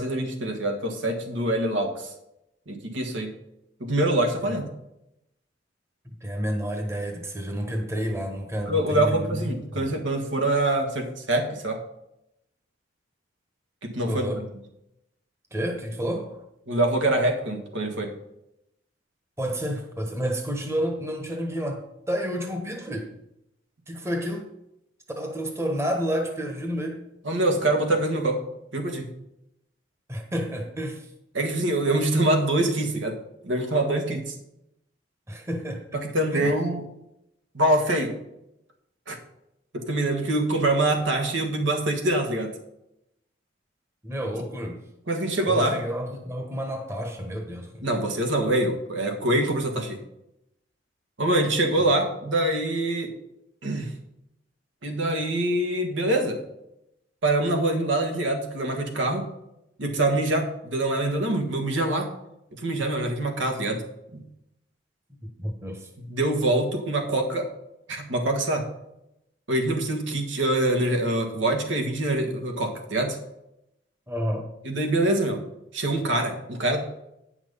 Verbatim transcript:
vinte e três, ligado? Que é o set do L Laux. E o que, que é isso aí? O primeiro lote tá valendo. Não tenho a menor ideia do que seja, eu nunca entrei lá, nunca. O Léo falou assim, quando você quando for a Certec, sei lá. Que tu não foi. O quê? O que tu falou? O Léo falou que era rap quando, quando ele foi. Pode ser, pode ser, mas continua, não, não tinha ninguém lá. Tá, e o último pito, filho? O que, que foi aquilo? Você tava transtornado lá, te perdi no meio. Oh, meu Deus, os caras botaram coisa no meu copo. Viu pra ti? É que, tipo assim, eu lembro de tomar dois kits, ligado? Eu lembro de tomar dois kits. Só que também... Bom, feio. Eu também lembro que eu comprei uma Natasha e eu bebi bastante dela, ligado? Meu, loucura. Quando a gente chegou lá... Eu tava com uma Natasha, meu Deus. Não, vocês não, velho. É a Coen que comprou essa Natasha. Ô, mano, a gente chegou lá, daí... E daí... Beleza. Paramos na rua lá, ligado? Que não é mais de carro. E eu precisava mijar. Eu não era não, meu mijar lá. Eu fui mijar, meu, na frente de uma casa, ligado? Deu volto com uma coca. Uma coca, sei lá. oitenta por cento kit, uh, uh, vodka e vinte por cento uh, coca, tá ligado? Uhum. E daí, beleza, meu. Chegou um cara. Um cara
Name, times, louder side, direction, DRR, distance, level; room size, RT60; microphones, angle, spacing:
voice 1, 0.0-2.1 2.7-3.3 3.8-4.7 8.7-11.8 13.8-14.4 16.7-18.1 27.3-28.4 28.7-29.1 31.3-33.2 33.4-34.4 35.9-36.8 37.5-38.2 39.1-39.2 39.7-42.5 45.1-45.8 47.8-50.0 51.2-53.1 53.6-53.9 54.8-56.4 57.2-59.3 59.8-62.1 62.5-63.8 64.1-64.2 66.1-67.5 67.9-68.7 69.5-73.2 74.7-75.4 75.7-76.9, right 1 dB, 80° right, 3 dB, 1.7 m, -25 dB
voice 2, 6.0-9.9 14.0-14.4 15.5-16.4 19.4-21.8 22.1-23.1 23.9-24.5 25.2-27.0 30.1-31.1 35.3-36.0 36.3-36.5 44.0-44.8 45.5-47.9 65.4-65.9 74.1-74.5, equal, 15° right, 3 dB, 1.2 m, -30 dB
9.5 x 6.0 x 5.6 m, 0.84 s
head